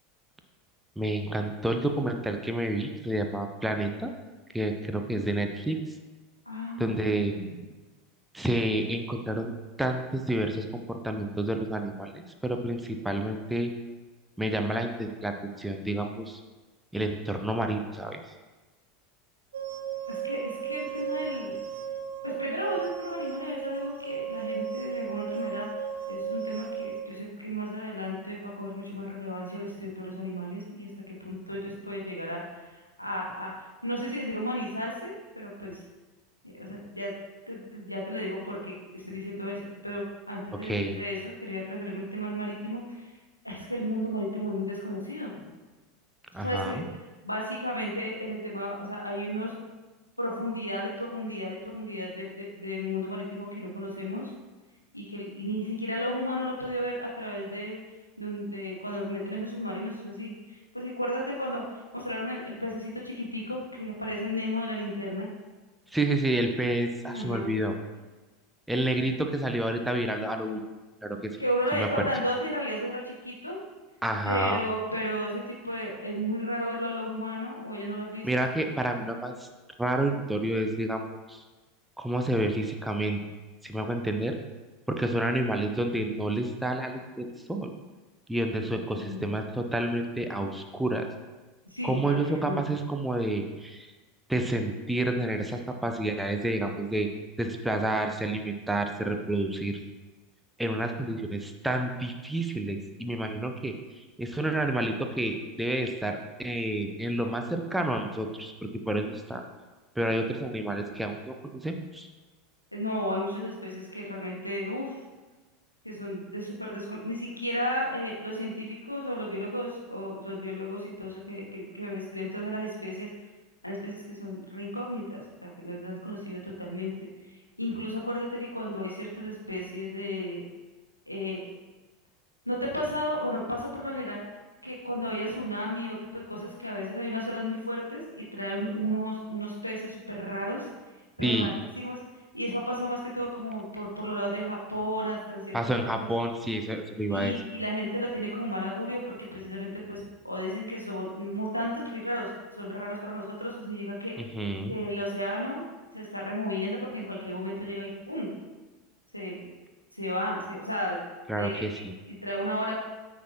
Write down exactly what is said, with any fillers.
Me encantó el documental que me vi, se llama Planeta, que creo que es de Netflix, donde se encontraron tantos diversos comportamientos de los animales, pero principalmente me llama la, inte- la atención, digamos, el entorno marino, ¿sabes? Es que, es que el tema del... Pues primero vos el urbanismo es algo que la gente de alguna otra manera es un tema que yo sé que más adelante va a coger mucho más relevancia el estudio de los animales y hasta qué punto ellos pueden llegar a, a, a- no sé si decir humanizarse, pero pues, eh, o sea, ya te, te- ya te lo digo porque estoy diciendo eso, pero antes Ok, de, de eso quería referirme al tema marítimo. Es que el mundo marítimo es muy desconocido. O sea, es ajá, que básicamente en el tema, o sea, hay unos profundidad y profundidad y profundidad de, de- del mundo marítimo que no conocemos y que y ni siquiera el ojo humano lo puede ver a través de donde cuando meten esos submarinos. O sea, sí, pues acuérdate cuando mostraron el, el pececito chiquitico que aparece en Nemo de la linterna. sí, sí, sí, el pez, ah, se me Ajá. olvidó. El negrito que salió ahorita viral a lo último, claro que sí, Que uno sí le me veía tan acuerdo. grandote y en realidad era chiquito, Ajá. pero, pero ese tipo de, es muy raro verlo al ojo humano, o ella no lo has visto. Mira que para mí lo más raro y notorio es, digamos, cómo se ve físicamente, ¿sí me hago entender? Porque son animales donde no les da la luz del sol y donde su ecosistema es totalmente a oscuras. Sí, ¿Cómo ellos son porque capaces como de, de sentir, de tener esas capacidades de, digamos, de desplazarse, alimentarse, reproducirse en unas condiciones tan difíciles? Y me imagino que es un animalito que debe estar eh, en lo más cercano a nosotros, porque por eso está. Pero hay otros animales que aún no conocemos. eh, no, hay muchas especies que realmente, uff, que son de súper descon... Ni siquiera eh, los científicos o los biólogos o los biólogos y todo eso que, que, que estudian todas las especies, hay especies que son re incógnitas, o sea, que no se han conocido totalmente. Incluso acuérdate que cuando hay ciertas especies de... eh, ¿no te ha pasado? Bueno, pasa por lo general que cuando haya tsunami o tipo de cosas que a veces hay unas olas muy fuertes y traen unos, unos peces súper raros, pero Sí, rarísimos. Y eso ha pasado más que todo como por, por los lados de Japón, hasta pasó ciertas en zonas. Japón, sí, eso, eso lo iba a Y, decir. y la gente lo tiene como mal augurio porque precisamente pues o dicen que son mutantes porque claro, son raros para nosotros, eso significa que, Ujú. que el océano se está removiendo porque en cualquier momento llega y ¡pum! Se, se va, se, o sea, Claro que eh, sí. y trae una ola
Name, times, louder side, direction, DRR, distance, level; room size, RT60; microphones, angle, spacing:
voice 1, 1.0-4.1 4.5-5.8 6.8-7.4 8.3-9.5 9.8-13.7 14.4-16.4 16.9-18.2 40.6-41.0 46.3-46.9 65.9-67.7 68.7-70.6 71.0-71.3 71.7-71.9 74.0-74.6 78.2-79.5 79.8-81.4 82.0-83.2 83.6-84.4 84.9-87.7 88.3-91.1 91.8-93.9 94.3-97.1 97.4-99.8 100.6-103.7 104.2-108.5 108.9-109.4 110.0-112.1 141.2-141.5 145.5-147.3 154.2-154.7 161.3-161.9, right 1 dB, 5° right, 4 dB, 0.6 m, -29 dB
voice 2, 6.5-6.9 7.4-7.6 20.1-21.5 22.2-25.7 26.1-32.4 32.7-35.8 36.4-37.1 37.5-43.1 43.4-45.4 46.4-49.5 50.2-54.3 54.9-57.8 58.2-65.3 67.1-67.5 71.4-73.6 74.2-78.4 88.7-89.3 91.7-92.2 92.4-92.6 112.7-115.0 115.8-123.1 123.6-127.1 127.6-130.5 131.1-131.4 132.4-134.2 134.6-140.7 141.2-141.5 141.8-142.0 142.3-145.7 147.1-154.3 154.7-155.6 155.9-158.3 159.1-159.5 159.9-161.0 161.4-161.7 162.1-162.8, equal, 90° left, -2 dB, 1.0 m, -33 dB
sound 1, 19.5-27.0, right 8 dB, 65° right, 0.6 m, -35 dB
9.3 x 4.1 x 2.8 m, 1.2 s
figure-of-eight pair, 80°, 0 cm